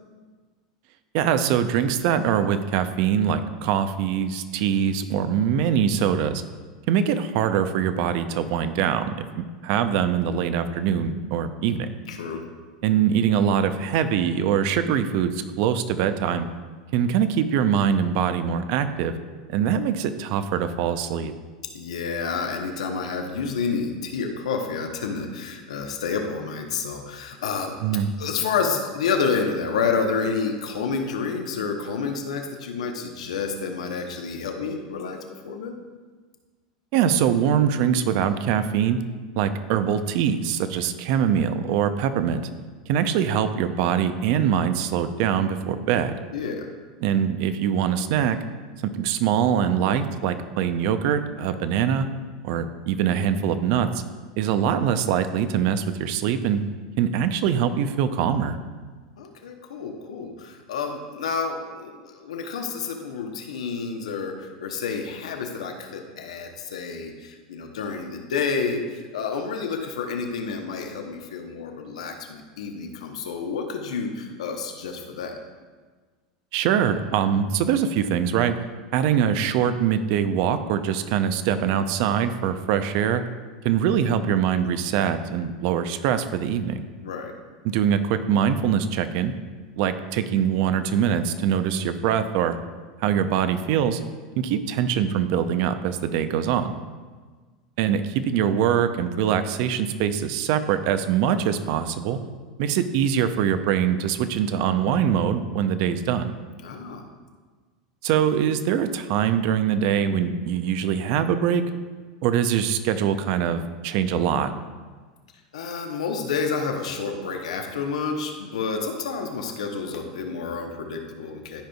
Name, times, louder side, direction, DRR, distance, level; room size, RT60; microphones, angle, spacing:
voice 1, 1.1-6.4 6.9-11.9 12.8-16.5 16.9-19.1 19.5-21.3 27.8-28.1 36.9-39.0 39.4-42.4 42.9-46.1 47.0-48.4 48.8-52.1 52.4-53.9 54.4-56.6 57.0-58.6 76.5-78.6 78.9-83.2 83.6-86.9 87.6-89.3 89.8-92.6 93.0-94.0 94.4-96.8 97.8-102.2 102.6-106.3 108.0-111.6 112.2-114.5, right 8 dB, 60° right, 11 dB, 0.6 m, -23 dB
voice 2, 12.1-12.4 21.7-27.8 28.2-35.8 46.3-46.7 59.2-75.4 87.0-87.3 106.6-107.0 115.5-121.6, left 5 dB, 80° left, 3 dB, 1.0 m, -29 dB
13.0 x 5.1 x 2.3 m, 1.4 s
hypercardioid pair, 95°, 3 cm